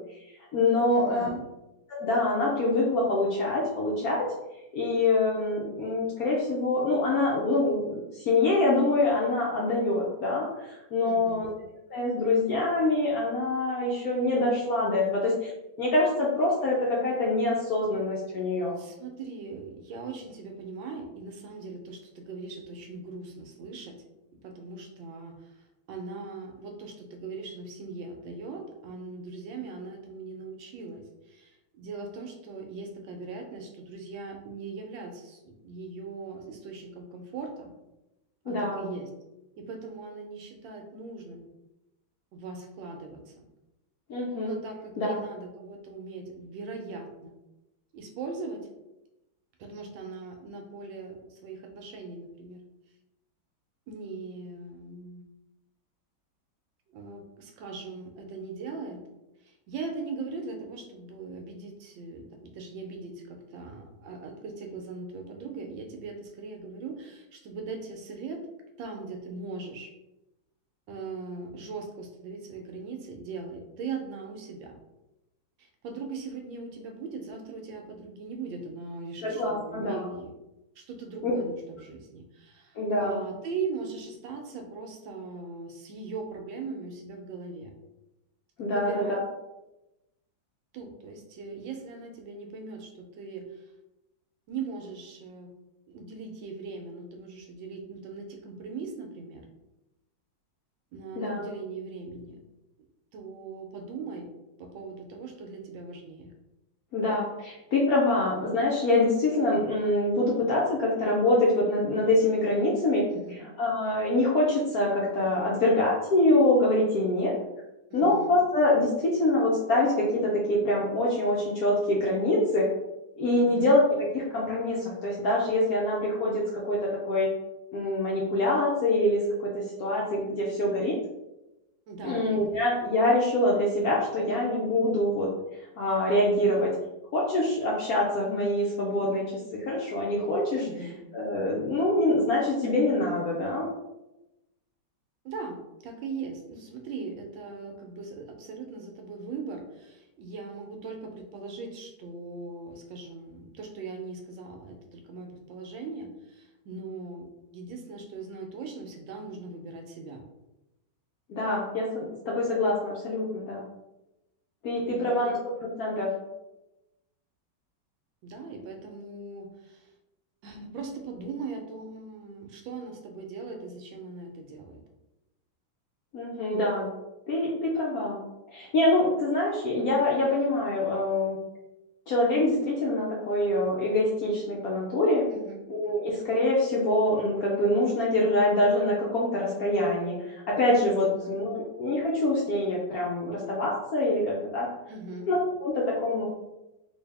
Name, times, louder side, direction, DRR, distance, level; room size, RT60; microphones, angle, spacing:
voice 1, 0.3-1.3 1.9-4.3 4.7-11.5 11.9-15.5 15.8-18.7 38.5-38.9 44.1-44.5 45.0-45.2 79.2-80.1 81.2-81.3 82.8-83.2 88.6-89.3 101.2-101.5 106.9-113.1 113.6-117.4 117.9-122.7 123.2-123.8 124.1-127.3 127.7-131.0 132.0-136.7 137.1-140.6 141.1-143.7 161.3-163.6 164.6-165.4 165.8-166.1 176.1-176.9 177.3-178.2 178.5-181.4 182.1-185.3 185.7-194.7 195.3-196.2, left 2 dB, 70° left, -4 dB, 0.9 m, -25 dB
voice 2, 0.9-1.4 11.0-11.4 18.8-24.0 24.4-37.7 38.4-39.1 39.6-41.5 42.3-43.4 44.4-47.3 47.9-48.7 49.6-52.6 53.9-55.2 56.9-59.0 59.4-68.4 68.8-69.9 70.9-74.8 75.6-80.3 80.8-87.7 88.7-89.2 90.7-93.7 94.5-95.5 95.9-99.4 100.9-102.4 103.1-104.3 104.6-106.3 113.1-113.4 117.9-118.3 123.4-123.7 131.9-132.6 140.5-141.0 145.2-160.2 164.8-165.4 168.2-169.9 170.4-174.8 185.3-185.6 191.0-191.4 194.9-195.3, right 4 dB, 75° right, 4 dB, 1.3 m, -40 dB
3.4 x 2.6 x 3.3 m, 0.97 s
omnidirectional pair, 2.2 m